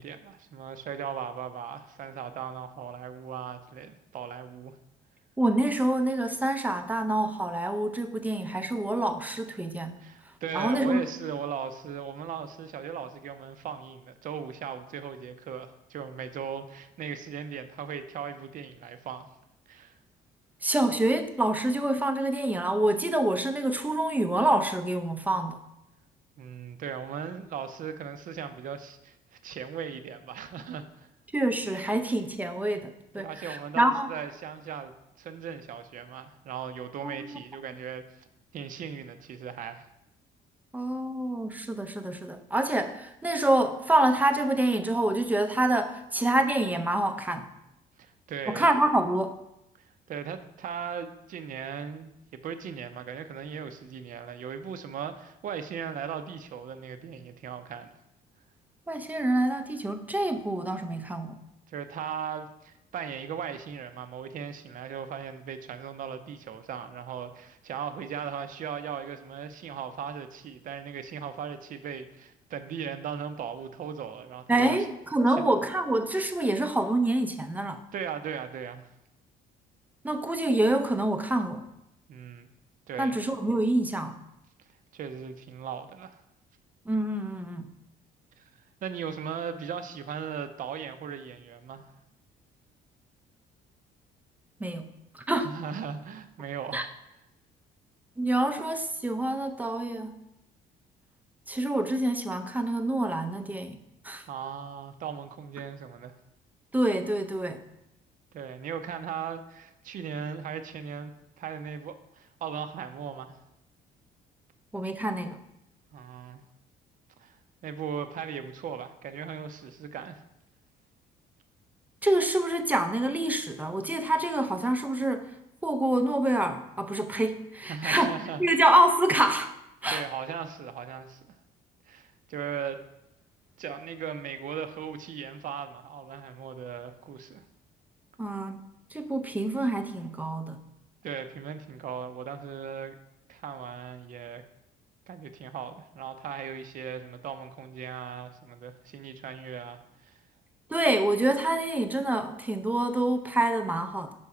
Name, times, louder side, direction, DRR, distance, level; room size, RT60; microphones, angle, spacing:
voice 1, 0.0-4.8 10.0-19.3 19.7-19.9 26.4-31.1 33.2-34.9 35.2-38.0 38.5-39.9 48.0-48.7 49.8-52.1 52.4-57.9 61.7-74.8 75.4-75.5 77.9-78.9 82.1-82.5 82.9-83.2 84.9-86.2 88.4-88.5 88.8-91.9 95.4-96.9 104.3-106.1 108.3-111.1 111.4-113.4 115.9-116.4 117.2-117.4 117.6-120.2 127.7-128.6 129.9-131.4 131.9-132.8 133.6-137.4 141.0-142.9 143.3-144.4 145.1-150.2, right 7 dB, 50° right, 9 dB, 0.6 m, -38 dB
voice 2, 5.4-9.9 10.5-11.1 20.6-25.6 31.3-34.1 37.0-37.4 40.7-47.5 48.5-49.4 58.9-61.4 74.5-77.8 80.0-81.6 83.0-84.1 86.9-87.7 94.6-94.9 95.1-95.5 96.7-96.9 98.2-100.2 101.5-103.8 104.0-104.2 106.7-107.6 114.7-115.4 122.0-125.3 125.6-129.5 129.8-130.0 138.2-138.6 138.9-140.6 150.7-154.1, right 1 dB, 10° right, 6 dB, 0.6 m, -26 dB
5.7 x 5.2 x 4.8 m, 0.86 s
cardioid pair, 110°, 17 cm